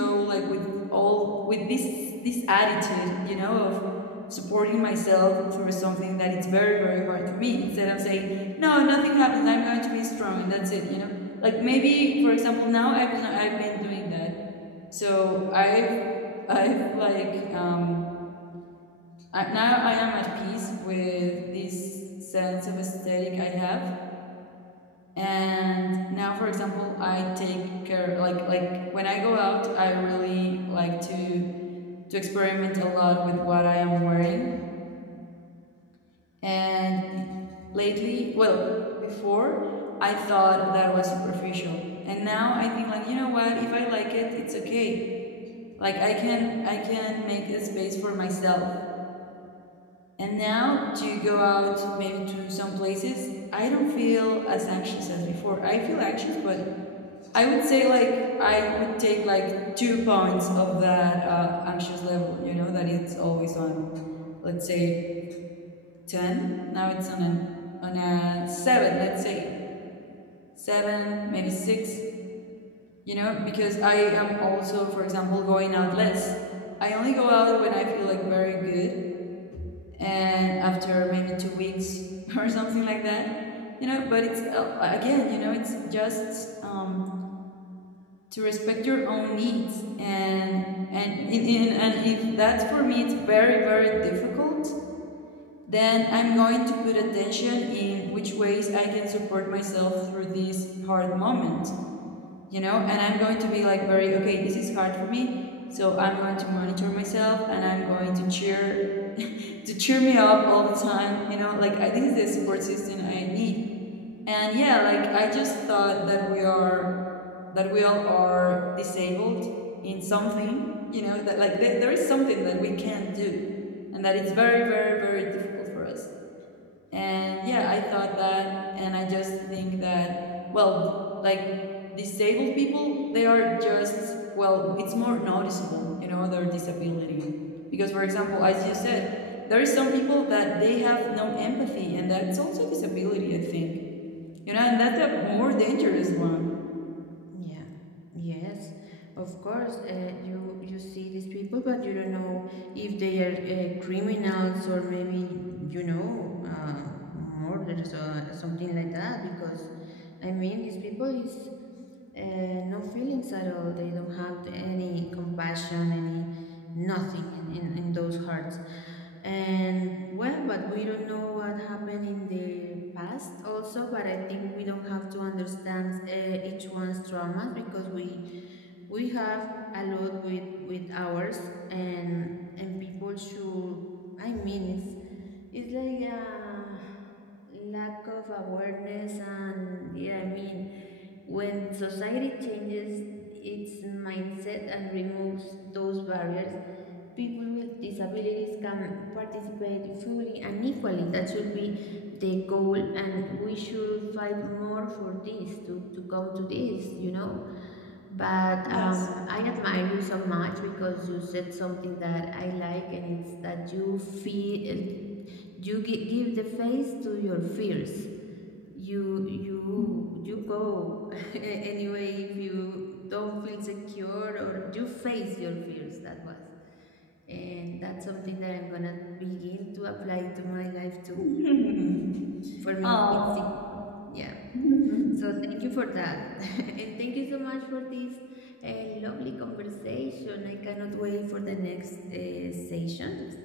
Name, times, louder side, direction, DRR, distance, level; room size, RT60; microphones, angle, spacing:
voice 1, 0.0-1.9 2.2-3.8 4.3-11.1 11.4-14.3 14.9-16.1 16.5-18.0 19.3-21.8 22.3-23.9 25.2-31.5 32.1-34.5 36.4-37.2 37.7-38.7 39.0-39.6 40.0-45.0 45.8-48.7 50.2-53.3 53.5-56.6 57.3-64.0 64.4-65.0 66.1-67.4 67.8-69.5 70.7-72.0 73.1-76.3 76.8-79.0 79.5-79.6 80.0-82.0 82.3-83.3 83.8-87.0 88.3-89.7 90.0-90.7 90.9-94.7 95.7-101.7 102.5-105.3 105.7-108.8 109.2-113.6 114.3-116.9 117.5-119.5 119.8-123.4 123.9-126.0 126.9-130.2 130.5-130.9 131.2-131.5 131.9-133.9 134.4-137.3 137.7-139.1 139.5-143.8 144.5-146.5 208.7-208.9 219.8-219.9 231.2-232.1 232.8-233.4 234.5-235.2, left 1 dB, 80° left, 5 dB, 1.0 m, -25 dB
voice 2, 147.3-147.7 148.1-161.4 162.1-166.3 166.7-179.5 179.7-182.3 182.6-183.8 184.2-184.8 185.5-193.0 193.3-196.5 197.2-214.9 215.3-218.1 218.7-226.4 227.3-231.3 232.6-233.8 234.1-234.4 235.2-243.3, equal, 55° left, 6 dB, 0.9 m, -32 dB
10.0 x 6.6 x 8.5 m, 2.7 s
head